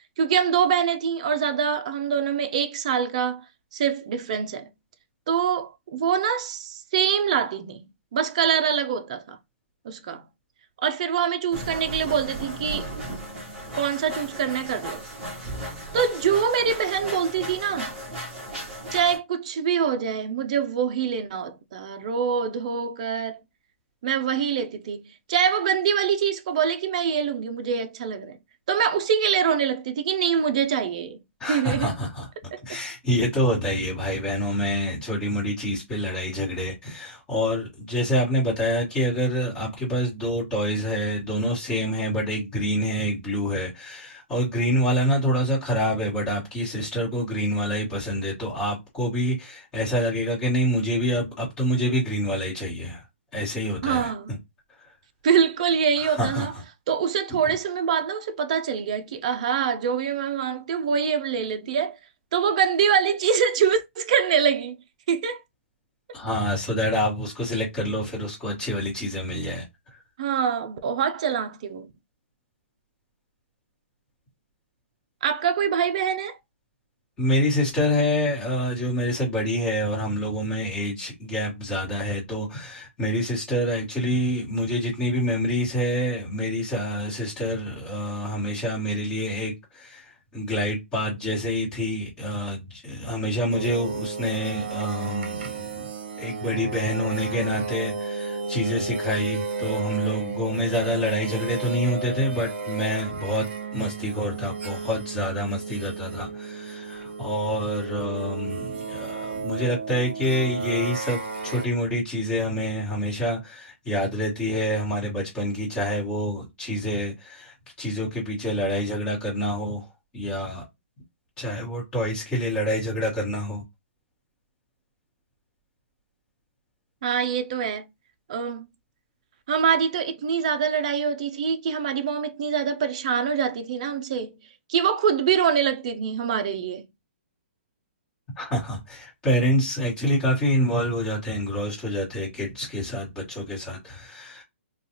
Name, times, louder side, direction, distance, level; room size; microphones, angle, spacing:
voice 1, 0.2-3.4 3.7-4.7 5.3-7.9 8.1-9.4 9.9-10.2 10.8-12.9 13.7-15.0 15.9-17.9 18.9-23.4 24.0-28.4 28.7-31.2 31.5-31.9 32.5-32.8 53.8-54.3 55.2-56.5 56.9-62.0 62.3-64.8 65.1-65.4 70.2-71.9 75.2-76.4 127.0-127.9 128.3-128.7 129.5-134.4 134.7-136.9, right 7 dB, 30° right, 0.4 m, -24 dB
sound 1, 11.5-19.2, right 1 dB, 5° right, 1.1 m, -36 dB
voice 2, 31.4-32.3 32.6-53.0 53.3-54.4 54.8-54.9 56.0-56.5 66.1-70.0 77.2-95.9 96.2-119.8 120.1-120.6 121.4-123.6 138.4-144.4, equal, 10° left, 1.3 m, -27 dB
sound 2, 93.5-111.7, right 4 dB, 50° right, 0.8 m, -33 dB
4.0 x 2.3 x 2.9 m
hypercardioid pair, 175°, 7 cm